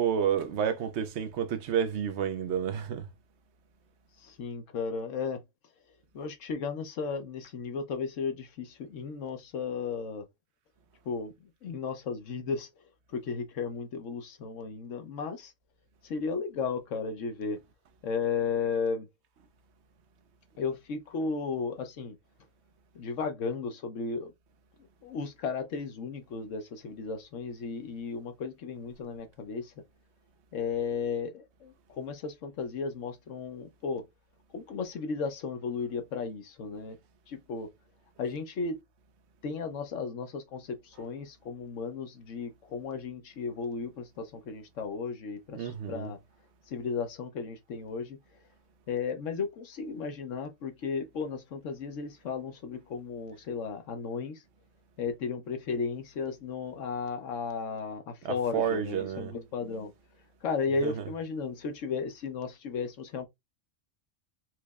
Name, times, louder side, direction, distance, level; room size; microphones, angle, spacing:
voice 1, 0.0-3.1 45.5-46.1 58.2-59.4 60.8-61.1, right 8 dB, 60° right, 0.9 m, -30 dB
voice 2, 4.2-5.4 6.1-10.3 11.1-11.3 11.6-12.7 13.1-15.5 16.0-17.6 18.0-19.1 20.6-22.2 22.9-24.3 25.0-29.7 30.5-34.1 34.5-37.0 37.3-37.7 38.2-38.8 39.4-46.2 46.7-48.2 48.9-54.4 55.0-59.9 60.4-63.2, left 5 dB, 70° left, 1.1 m, -34 dB
4.5 x 3.0 x 2.3 m
omnidirectional pair, 1.4 m